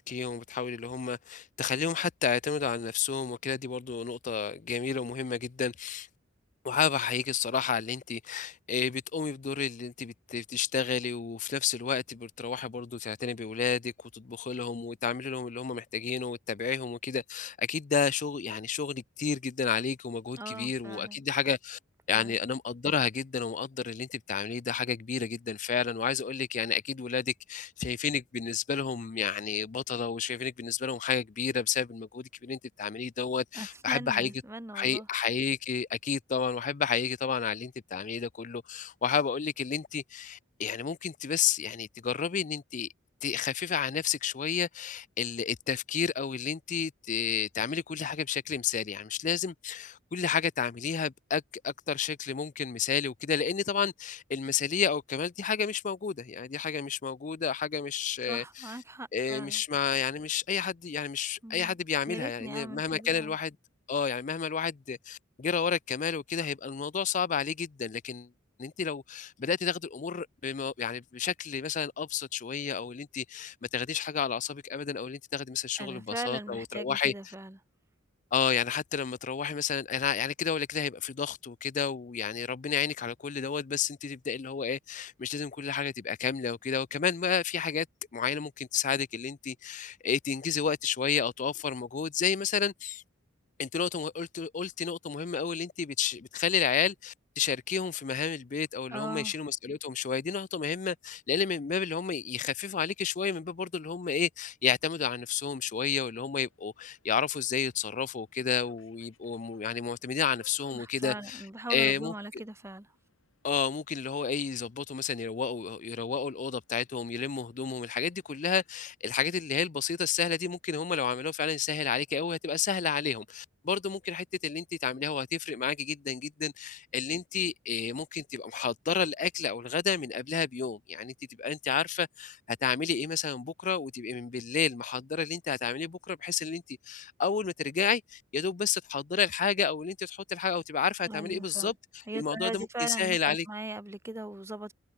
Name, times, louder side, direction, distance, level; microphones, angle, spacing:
voice 1, 0.0-6.1 6.6-21.8 22.1-34.3 34.7-42.9 43.2-58.8 59.1-63.6 63.9-68.3 68.6-77.1 78.3-87.9 88.1-93.0 93.6-111.4 111.7-112.1 113.4-131.1 131.4-141.7 142.1-143.5, left 7 dB, 40° left, 0.4 m, -31 dB
voice 2, 20.4-21.2 22.1-22.4 33.5-35.1 58.3-59.6 61.4-61.7 62.1-63.3 75.8-77.6 98.9-99.3 110.7-112.9 141.1-141.7 142.1-144.7, right 1 dB, 15° right, 1.3 m, -39 dB
Subway metro underground, 104.9-118.7, left 3 dB, 75° left, 5.2 m, -68 dB
head